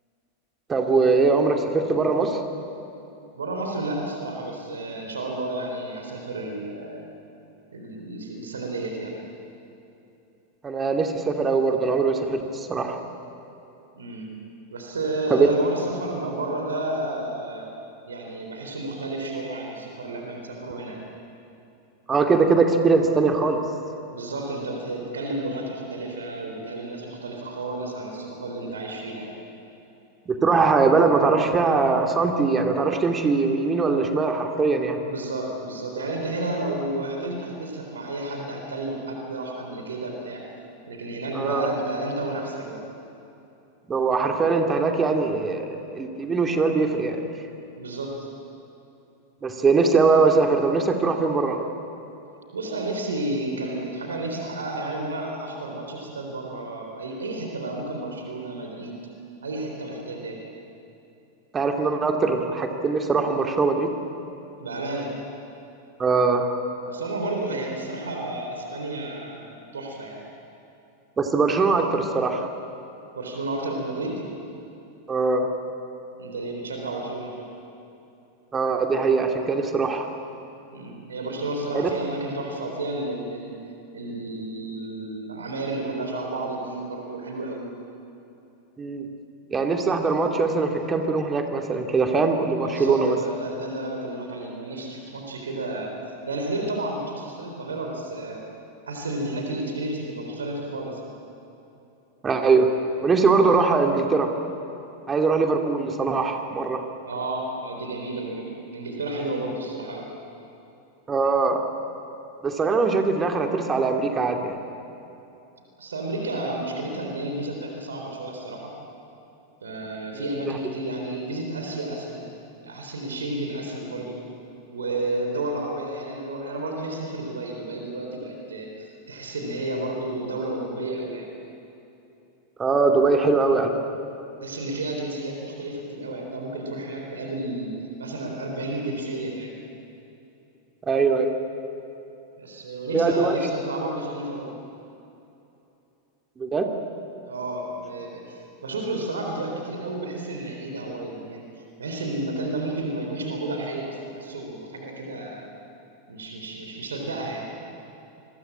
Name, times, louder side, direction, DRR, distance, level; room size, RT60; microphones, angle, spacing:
voice 1, 0.7-2.4 10.6-13.0 15.3-15.5 22.1-23.6 30.3-35.0 41.3-41.7 43.9-47.3 49.4-51.6 61.5-63.9 66.0-66.5 71.2-72.5 75.1-75.5 78.5-80.1 81.7-81.9 88.8-89.1 89.5-93.2 102.2-102.7 103.0-104.3 105.1-106.8 111.1-111.6 112.4-114.6 132.6-133.7 140.9-141.3 142.9-143.4 146.4-146.7, right 4 dB, 20° right, 4 dB, 2.7 m, -21 dB
voice 2, 3.3-7.0 7.7-9.1 14.0-14.3 14.7-17.7 18.1-21.0 24.1-29.3 35.0-40.5 40.9-42.8 47.8-48.1 52.5-59.0 59.4-60.5 64.6-65.1 66.8-70.2 73.1-74.2 76.2-77.5 80.7-83.6 83.9-87.7 92.6-95.9 96.3-98.5 98.9-101.1 107.0-110.1 115.8-118.7 119.6-122.3 122.6-124.2 124.7-131.3 134.4-139.5 142.4-144.6 147.3-151.4 151.8-155.5 156.1-157.8, right 2 dB, 70° right, 2 dB, 3.9 m, -31 dB
28.5 x 22.0 x 8.7 m, 2.8 s
figure-of-eight pair, 90°, 0 cm